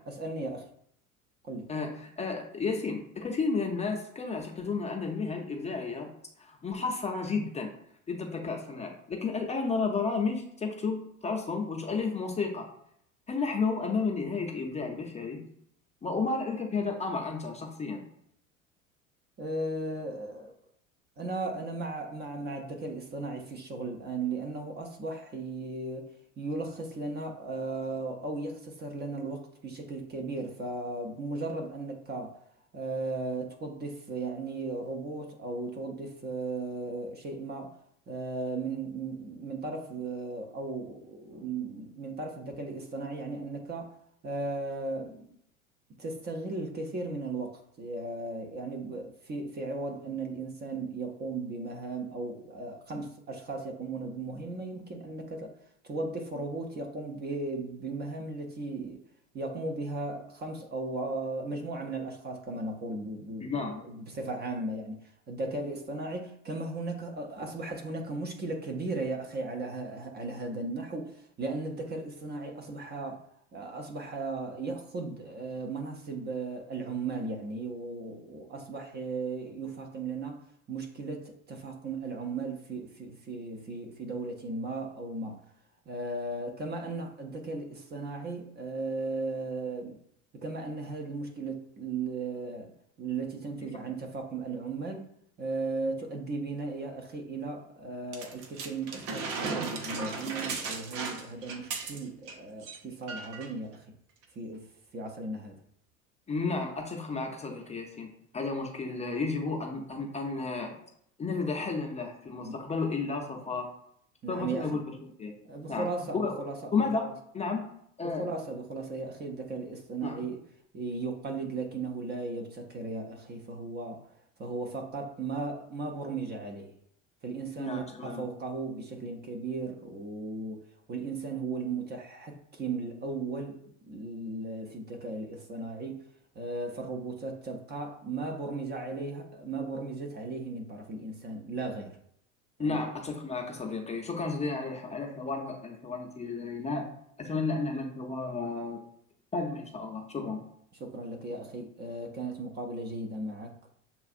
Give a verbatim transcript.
اسألني يا أخي، قل لي. آه، آه، ياسين، كثير من الناس كانوا يعتقدون أن المهن الإبداعية محصرة جدا ضد الذكاء الصناعي، لكن الآن نرى برامج تكتب، ترسم، وتؤلف موسيقى. هل نحن أمام نهاية الإبداع البشري؟ وما رأيك في هذا الأمر أنت شخصيا؟ آه، أنا أنا مع مع مع الذكاء الاصطناعي في الشغل الآن، لأنه أصبح ي- يلخص لنا آه، أو يختصر لنا الوقت بشكل كبير. فبمجرد أنك آه، توظف يعني روبوت أو توظف آه، شيء ما آه، من من طرف آه، أو من طرف الذكاء الاصطناعي، يعني أنك آه، تستغل الكثير من الوقت. يعني ب- في في عوض أن الإنسان يقوم بمهام أو آه، خمس أشخاص يقومون بمهمة، يمكن أنك توظف روبوت يقوم ب- بالمهام التي يقوم بها خمس أو آه، مجموعة من الأشخاص، كما نقول ب- نعم. ب- بصفة عامة. يعني الذكاء الاصطناعي، كما هناك أصبحت هناك مشكلة كبيرة يا أخي على ه- على هذا النحو، لأن الذكاء الاصطناعي أصبح أصبح يأخذ آه، مناصب آه، العمال، يعني و- وأصبح آه، يفاقم لنا مشكلة تفاقم العمال في في في في في دولة ما أو ما. آه، كما أن الذكاء الاصطناعي آه، كما أن هذه المشكلة ال- التي تنتج عن تفاقم العمال آه، تؤدي بنا يا أخي إلى آه، الكثير من الأشخاص يفقدون العمل، وهذا مشكل آه، اقتصاد عظيم يا أخي في في عصرنا هذا. نعم، أتفق معك صديقي ياسين. هذا مشكل يجب أن أن أن أن نجد حلا له في المستقبل، وإلا سوف سوف نعم يا تذهب أخي. البشرية. نعم. بخلاصة و- بخلاصة وماذا؟ بخلاصة نعم. آه، بخلاصة بخلاصة يا أخي، الذكاء نعم. الاصطناعي يقلد لكنه لا يبتكر يا أخي، فهو فهو فقط ما ما برمج عليه. فالإنسان نعم يبقى تماما. فوقه بشكل كبير، و... والإنسان هو المتحكم الأول ل- في الذكاء الاصطناعي. آه، فالروبوتات تبقى ما برمج عليها ما برمجت عليه من طرف الإنسان لا غير. نعم، أتفق معك صديقي. شكرا جزيلا على الح- على الحوار الحوار التي جريناه. أتمنى أن نعمل حوار قادم إن شاء الله. شكرا. شكرا لك يا أخي، آه، كانت مقابلة جيدة معك.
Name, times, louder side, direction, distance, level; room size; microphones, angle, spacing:
voice 1, 0.1-0.7 1.4-1.7 19.4-20.5 21.2-32.4 32.7-37.8 38.1-44.0 44.2-45.3 46.0-55.6 55.8-59.0 59.3-73.2 73.5-85.4 85.9-90.0 90.3-95.1 95.4-103.9 104.4-105.6 112.4-112.6 114.2-114.8 115.4-117.1 118.0-120.4 120.7-124.1 124.4-126.8 127.2-136.0 136.3-142.0 142.6-142.8 150.8-153.6, right 3 dB, 25° right, 0.6 m, -36 dB
voice 2, 1.7-6.1 6.4-7.7 8.1-12.7 13.3-15.4 16.0-18.0 63.4-63.8 106.3-110.7 111.2-113.7 114.3-115.3 115.7-115.9 116.1-116.3 116.7-117.1 117.3-117.7 118.0-118.3 120.0-120.2 127.6-128.2 142.6-146.9 147.2-148.8 149.3-150.4, left 4 dB, 15° left, 0.6 m, -32 dB
sound 1, 98.1-102.3 102.6-102.8 103.1-103.5 104.2-104.3, right 4 dB, 50° right, 0.9 m, -36 dB
6.8 x 2.4 x 2.5 m
figure-of-eight pair, 75°, 42 cm